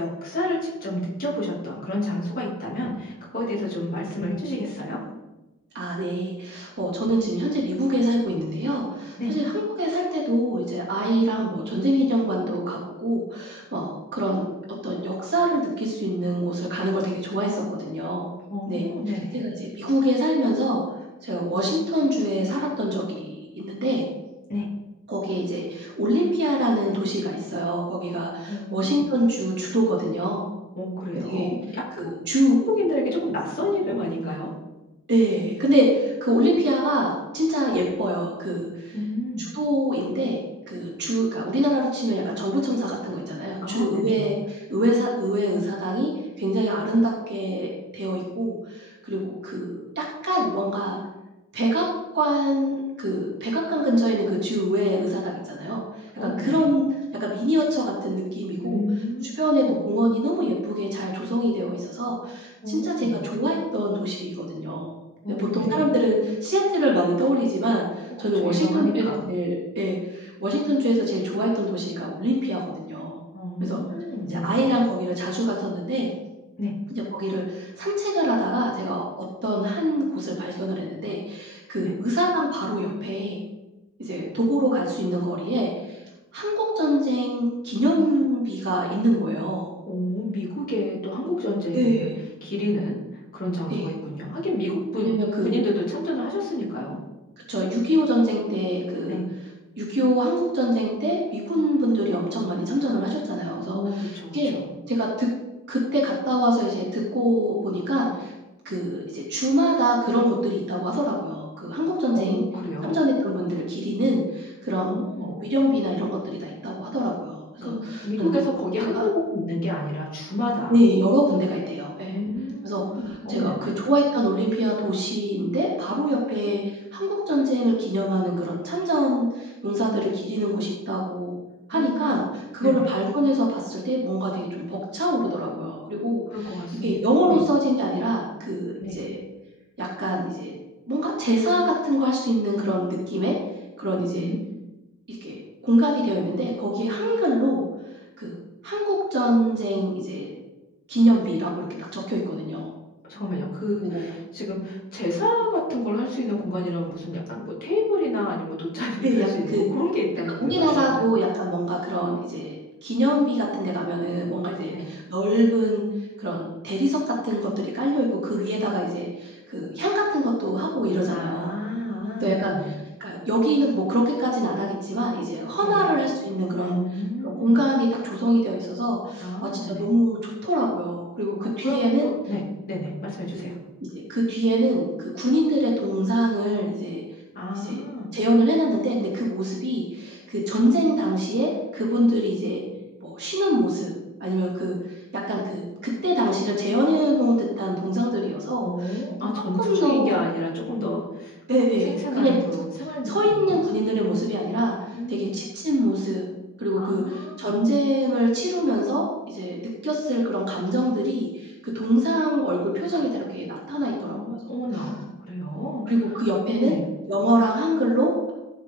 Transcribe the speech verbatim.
역사를 직접 느껴보셨던 그런 장소가 있다면 그거에 대해서 좀 말씀을 해 주시겠어요? 아 네. 어 저는 지금 현재 미국에 살고 있는데요. 네. 사실 한국에 살 때도 이제 아이랑 뭐 전쟁기념관도 가 보고 뭐 그런 어떤 역사를 느낄 수 있는 곳을 가는 걸 되게 좋아했었거든요. 네. 어 네네. 제가 이제 미국에 살면서 제가 워싱턴주에 살았던 적이 있는데 네. 거기에 이제 올림피아라는 도시가 있어요. 거기가 어. 워싱턴주 주도거든요. 어 되게 그래요? 약간 그 주 한국인들에게 쪼끔 낯선 이름 아닌가요? 네. 근데 그 올림피아가 진짜 예뻐요. 그 음. 주도인데 그 주 그러니까 우리나라로 치면 약간 정부청사 같은 거 있잖아요. 아 주의회 네네. 의회사 의회의사당이 굉장히 아름답게 되어 있고 그리고 그 약간 뭔가 백악관 그 백악관 근처에 있는 그 주의회의사당 있잖아요. 약간 어 네네. 그런 약간 미니어처 같은 느낌이고 주변에도 음. 공원이 너무 예쁘게 잘 조성이 되어 있어서 진짜 제가 어. 좋아했던 도시거든요. 네 어 보통 네. 사람들은 시애틀을 많이 떠올리지만 어 저는 그쵸. 워싱턴주에서 유명하니까. 제일 예 워싱턴주에서 제일 좋아했던 도시가 올림피아거든요. 그래서 어 이제 네네. 아이랑 거기를 자주 갔었는데 네. 이제 거기를 산책을 하다가 제가 어떤 한 곳을 발견을 했는데 그 네. 의사당 바로 옆에 이제 도보로 갈 수 있는 거리에 한국 전쟁 기념비가 있는 거예요. 어 미국에 또 한국 전쟁을 예. 기리는 그런 장소가 예. 있군요. 하긴 미국 분 왜냐면 그 군인들도 참전을 하셨으니까요. 그쵸. 육이오 전쟁 때 그 네. 육이오 한국 전쟁 때 미군 분들이 엄청 많이 참전을 하셨잖아요. 그래서 어 그쵸, 이게 그쵸. 제가 듣 그때 갔다 와서 이제 듣고 보니까 그 이제 주마다 그런 곳들이 있다고 하더라고요. 그 한국 전쟁 어 그래요? 참전했던 분들을 기리는 그런 뭐 어. 위령비나 이런 것들이 다 있다고 하더라고요. 그래서 어 저는 미국에서 거기 약간 한두 곳이 있는 게 아니라 주마다. 네 여러 군데가 있대요. 예. 그래서 음. 어 제가 그 네네. 좋아했던 올림피아 도시인데 바로 옆에 한국 전쟁을 기념하는 그런 참전 용사들을 기리는 곳이 있다고 하니까 음. 그거를 네네. 발견해서 봤을 때 뭔가 되게 좀 벅차오르더라고요. 그리고 그럴 것 이게 같습니다. 영어로 네. 써진 게 아니라 그 네. 이제 약간 이제 뭔가 제사 같은 거 할 수 있는 그런 느낌의 그런 이제 음. 이렇게 공간이 되어 있는데 거기에 한글로 그 한국 전쟁 이제 기념비라고 이렇게 딱 적혀 있거든요. 잠깐만요. 그 뭐 지금 제사 같은 걸 할 수 있는 공간이라면 무슨 약간 뭐 테이블이나 아니면 뭐 돗자리를 네. 펼 수 약간 있는 뭐 그 고런 게 약간 있다는 걸 말씀하시나요? 우리나라도 약간 뭔가 그런 이제 기념비 같은 데 가면은 뭔가 이제 네. 넓은 그런 대리석 같은 것들이 깔려 있고 그 위에다가 이제 그 향 같은 것도 하고 이러잖아요. 아. 아 또 약간 네네. 그러니까 여기는 뭐 그렇게까지는 안 하겠지만 이제 네네. 헌화를 할 수 있는 그런 그런 음. 공간이 딱 조성이 되어 있어서 아 아 진짜 네네. 너무 좋더라고요. 그리고 그 어 그럼 뒤에는 또 네. 네네. 말씀해 그 주세요. 이제 그 뒤에는 그 군인들의 동상을 이제 이제 아. 재현을 해 놨는데 근데 그 모습이 그 전쟁 당시에 그분들이 이제 뭐 쉬는 모습 아니면 그 약간 그 그때 당시를 재현해 놓은 듯한 동상들이어서 어. 아 쪼끔 전투적인 게 더 아니라 쪼금 더 예예. 그냥 생생한 고런 생활 서 있는 느낌으로. 군인들의 모습이 아니라 되게 음. 지친 모습 그리고 그 아. 전쟁을 치르면서 이제 느꼈을 그런 감정들이 그 동상 얼굴 표정에 다 이렇게 나타나 있더라고요. 어 그래서 어머나. 그래요? 그리고 그 옆에는 네. 영어랑 한글로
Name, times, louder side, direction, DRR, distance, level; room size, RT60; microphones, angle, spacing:
voice 1, 0.0-5.0 9.2-9.4 18.5-19.4 24.5-24.7 28.5-29.0 30.7-32.1 32.6-34.5 38.9-39.5 43.6-44.3 56.2-56.7 58.6-59.8 62.6-63.2 65.2-65.9 68.2-69.2 73.3-74.7 76.6-76.7 81.8-81.9 89.9-92.1 92.4-95.1 95.4-97.0 99.1-99.3 103.7-104.7 112.1-112.9 114.8-115.3 117.6-120.7 122.1-123.7 131.7-132.1 132.6-132.8 136.3-137.0 137.3-137.4 138.8-139.0 144.1-144.4 153.0-160.7 160.9-161.1 164.7-164.9 171.1-172.8 175.6-175.9 176.6-177.6 179.2-179.9 181.6-183.6 187.3-188.1 198.6-201.4 201.8-203.6 204.9-205.3 206.7-207.5 214.0-216.2 216.6-216.8, left 1 dB, 40° left, -5 dB, 3.0 m, -29 dB
voice 2, 5.7-14.5 14.8-18.3 18.7-18.8 19.3-20.8 21.2-24.0 25.1-30.5 31.3-31.5 32.0-32.6 35.1-38.9 39.5-40.4 40.7-51.0 51.5-51.9 52.1-58.8 59.4-64.9 65.5-73.2 73.6-73.8 74.2-76.1 76.9-83.4 84.0-86.0 86.3-89.7 91.7-92.1 93.7-93.9 95.0-95.6 97.5-99.2 99.8-104.6 104.9-105.3 105.7-108.3 108.6-112.4 112.8-118.5 118.9-119.0 120.7-122.1 122.6-131.4 131.7-136.2 136.8-139.2 139.8-140.5 140.9-143.3 143.8-144.3 145.1-147.6 148.2-148.4 148.6-150.3 150.9-151.7 151.9-152.7 153.8-154.0 159.0-159.6 160.4-171.5 172.2-172.5 173.0-176.8 177.2-182.1 183.3-183.5 183.9-187.0 187.5-187.8 188.1-192.6 193.0-193.9 194.2-199.0 199.6-200.3 201.5-202.4 203.0-206.3 206.6-209.6 209.8-214.4 215.9-216.7 217.1-218.3, equal, 50° right, -5 dB, 2.8 m, -24 dB
16.5 x 6.5 x 3.9 m, 1.0 s
head